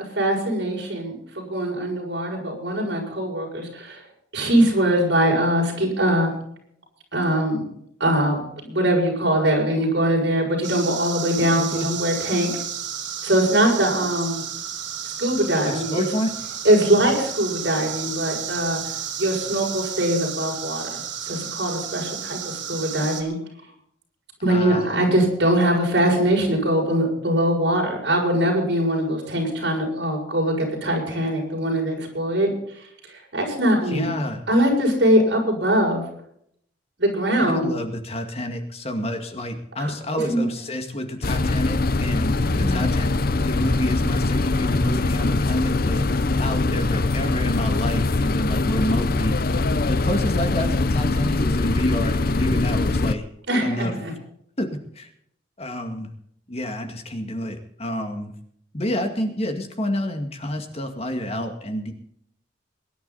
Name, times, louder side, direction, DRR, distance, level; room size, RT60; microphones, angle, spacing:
voice 1, 0.2-4.0 4.3-6.3 7.1-7.6 8.0-12.5 13.2-14.4 15.2-16.0 16.6-18.9 19.2-20.9 21.2-23.4 24.4-32.5 33.1-34.1 34.5-36.0 37.0-37.7 39.8-39.9 40.3-40.5 42.4-42.9 53.5-54.1, right 1 dB, 65° right, 0 dB, 7.1 m, -22 dB
sound 1, 10.6-23.2, right 8 dB, 90° right, 3.5 m, -32 dB
voice 2, 11.5-11.9 15.6-16.3 24.5-24.9 33.9-34.4 37.4-43.1 43.4-46.0 46.4-53.2 53.6-53.9 54.6-54.7 55.0-55.1 55.6-56.1 56.5-58.3 58.7-61.9, equal, 35° left, 5 dB, 2.1 m, -29 dB
sound 2, 41.2-53.1, left 3 dB, 55° left, 0.7 m, -22 dB
23.0 x 11.0 x 4.2 m, 0.68 s
head